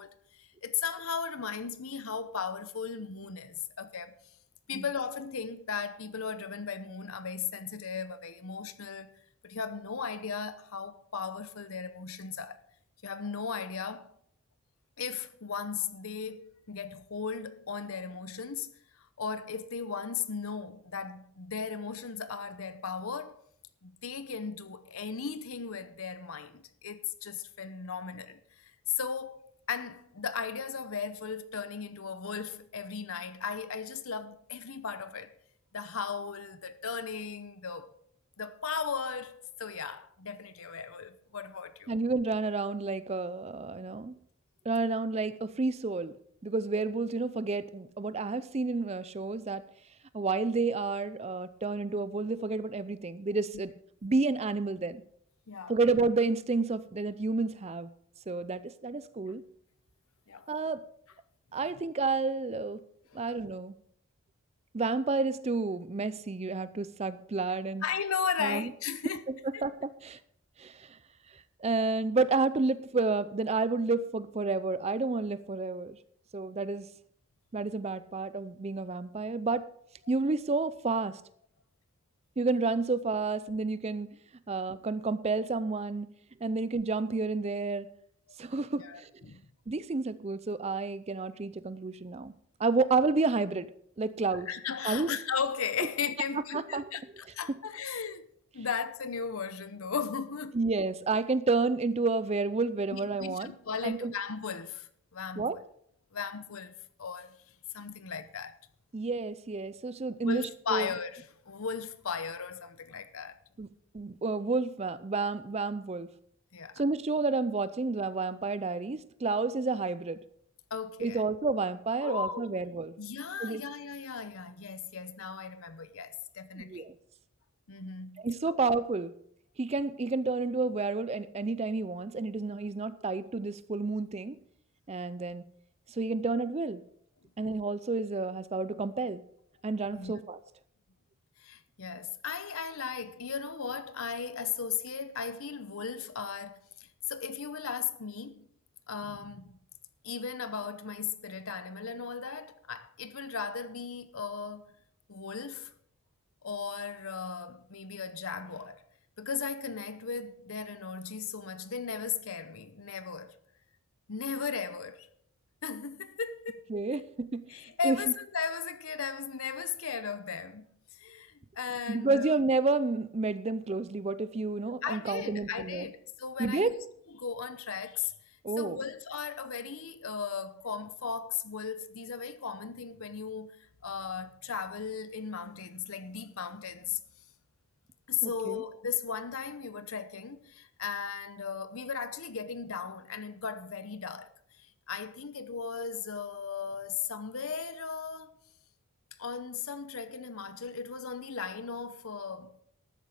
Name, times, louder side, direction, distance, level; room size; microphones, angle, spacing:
voice 1, 0.0-4.2 4.7-9.1 9.4-12.6 13.0-14.1 15.0-18.7 19.2-23.4 23.8-35.3 35.7-38.0 38.4-42.0 55.5-55.7 60.3-60.5 63.1-63.3 67.8-69.2 69.5-69.6 88.8-89.4 94.5-98.3 98.5-100.6 102.9-105.6 106.1-106.7 107.0-107.4 107.7-108.6 110.2-113.4 116.5-116.8 120.7-121.2 122.0-122.6 123.0-126.8 127.7-128.2 128.5-128.6 139.9-140.2 141.4-148.5 148.9-149.6 150.0-154.8 155.1-155.7 156.4-158.8 159.2-163.3 164.1-165.1 165.6-166.6 166.9-167.0 167.5-170.6 170.9-172.4 174.8-176.8 177.2-178.1 178.6-187.0 188.1-194.3 194.9-198.3 199.2-202.6, left 6 dB, 75° left, 0.8 m, -36 dB
voice 2, 41.9-44.1 44.7-46.2 46.4-49.7 50.1-53.7 54.0-55.0 55.7-57.9 58.3-59.4 60.5-60.8 61.5-62.8 63.1-63.7 64.7-67.8 68.4-68.7 69.3-70.2 70.6-71.0 71.6-76.0 76.3-76.9 77.5-79.7 80.1-81.2 82.4-84.1 84.5-86.1 86.4-87.9 88.4-89.2 89.7-92.3 92.6-93.7 94.0-94.5 94.8-95.1 96.5-96.9 100.5-103.5 103.8-104.1 105.4-105.6 108.9-110.9 113.6-113.7 113.9-116.1 116.8-120.2 121.0-122.9 123.4-123.6 126.7-126.9 128.2-129.1 129.6-134.4 134.9-135.4 135.9-136.8 137.4-139.2 139.6-140.4 166.7-167.5 167.8-168.0 171.9-175.9 176.4-176.7 178.4-178.8 188.2-188.6, right 3 dB, 30° right, 0.4 m, -30 dB
12.5 x 9.4 x 4.9 m
head